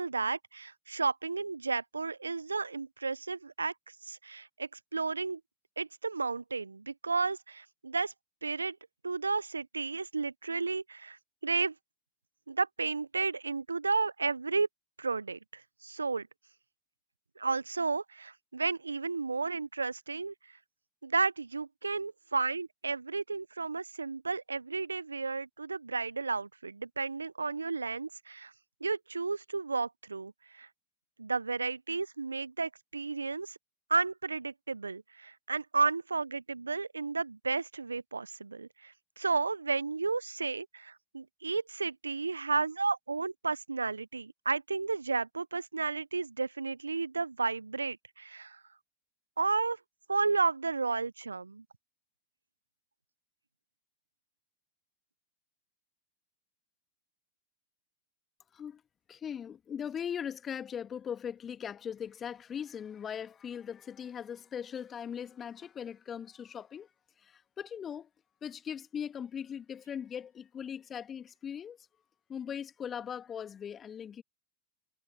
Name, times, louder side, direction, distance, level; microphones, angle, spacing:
voice 1, 0.0-3.7 4.1-5.4 5.8-8.1 8.4-8.8 9.0-11.2 11.4-11.7 12.5-14.7 15.0-16.3 17.4-20.3 21.0-28.5 28.8-30.7 31.2-33.6 33.9-48.6 49.4-49.8 50.1-51.6, right 4 dB, 85° right, 0.5 m, -33 dB
voice 2, 59.1-66.9 67.2-68.1 68.4-71.9 72.3-74.2, left 8 dB, 25° left, 1.6 m, -40 dB
figure-of-eight pair, 95°, 0 cm